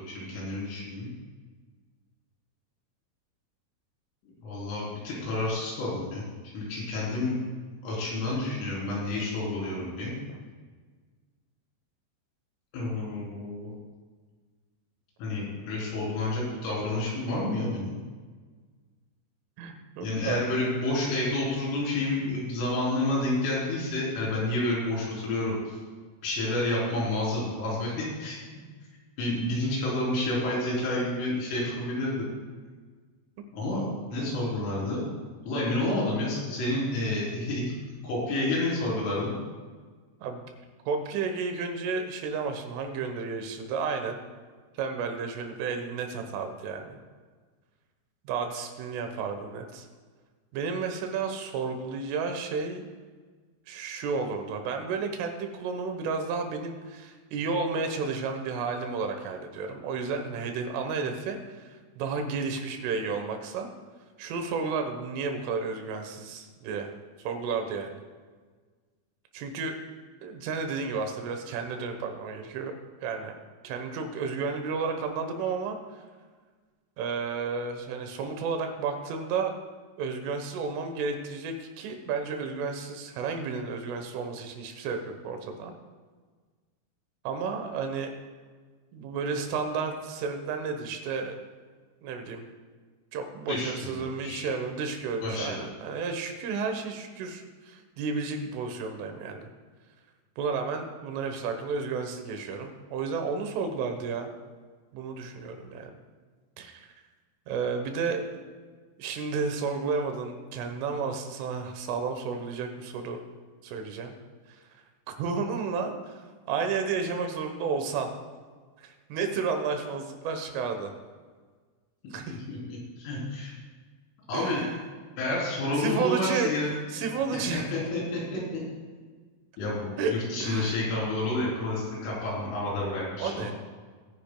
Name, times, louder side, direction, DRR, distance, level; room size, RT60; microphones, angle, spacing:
voice 1, 0.1-1.1 4.3-6.2 6.5-7.4 7.8-10.1 12.7-13.7 15.2-17.9 20.0-25.8 26.2-28.4 29.2-32.3 33.5-35.0 35.5-37.8 38.0-39.3 93.5-94.5 95.2-95.6 122.0-122.6 123.0-123.5 124.3-124.6 125.2-126.7 127.3-128.6 129.6-133.5, left 2 dB, 85° left, -5 dB, 6.1 m, -29 dB
voice 2, 19.6-20.4 40.2-40.4 40.9-44.2 44.8-47.0 48.3-49.9 50.5-52.9 53.7-61.7 62.0-63.7 64.2-66.9 67.3-68.0 69.3-69.8 70.2-72.7 73.0-73.3 73.6-75.8 77.0-79.5 80.0-85.7 87.3-88.1 88.9-91.4 92.0-92.5 93.1-99.5 100.4-104.3 104.9-105.9 106.6-106.9 107.5-108.5 109.0-113.2 113.6-114.2 115.1-118.1 118.8-120.9 122.1-122.4 124.3-124.8 125.8-127.7 130.0-130.2 130.4-130.8 133.2-133.5, right 5 dB, 80° right, 5 dB, 3.6 m, -32 dB
20.0 x 10.0 x 2.2 m, 1.5 s
omnidirectional pair, 5.6 m